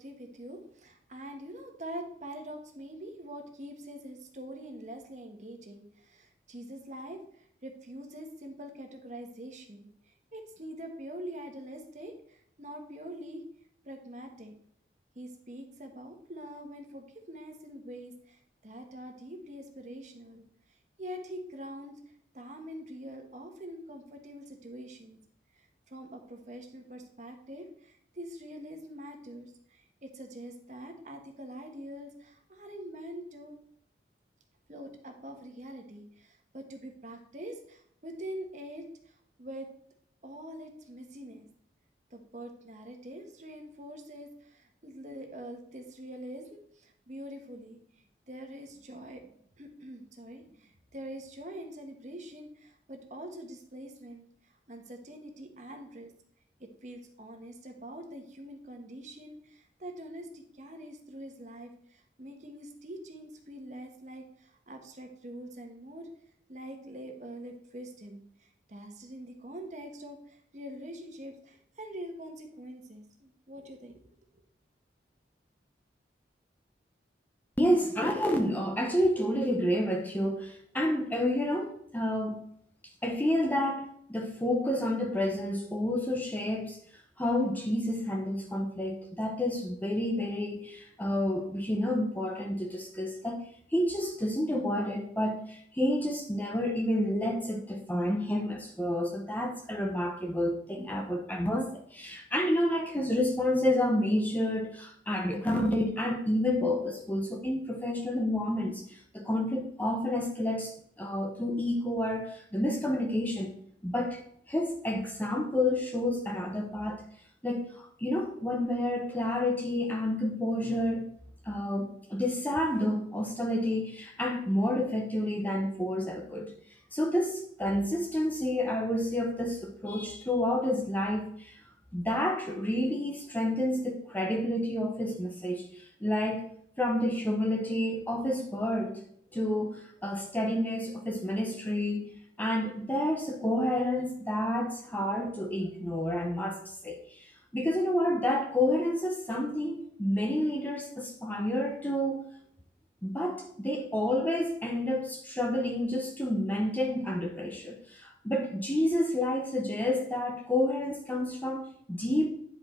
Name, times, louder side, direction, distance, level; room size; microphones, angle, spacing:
voice 1, 0.0-13.4 13.8-14.5 15.1-20.4 21.0-21.9 22.3-25.2 25.5-33.6 34.7-39.7 40.2-41.5 42.1-56.1 56.6-66.1 66.5-74.0, right 1 dB, 40° right, 1.3 m, -44 dB
voice 2, 77.6-82.4 83.0-86.8 87.2-93.5 93.7-113.6 113.8-114.2 114.5-117.0 117.4-121.1 121.4-126.5 126.9-131.6 131.9-136.5 136.8-139.0 139.3-142.1 142.4-152.2 153.0-162.3, left 1 dB, 10° left, 0.8 m, -30 dB
10.0 x 4.8 x 4.4 m
head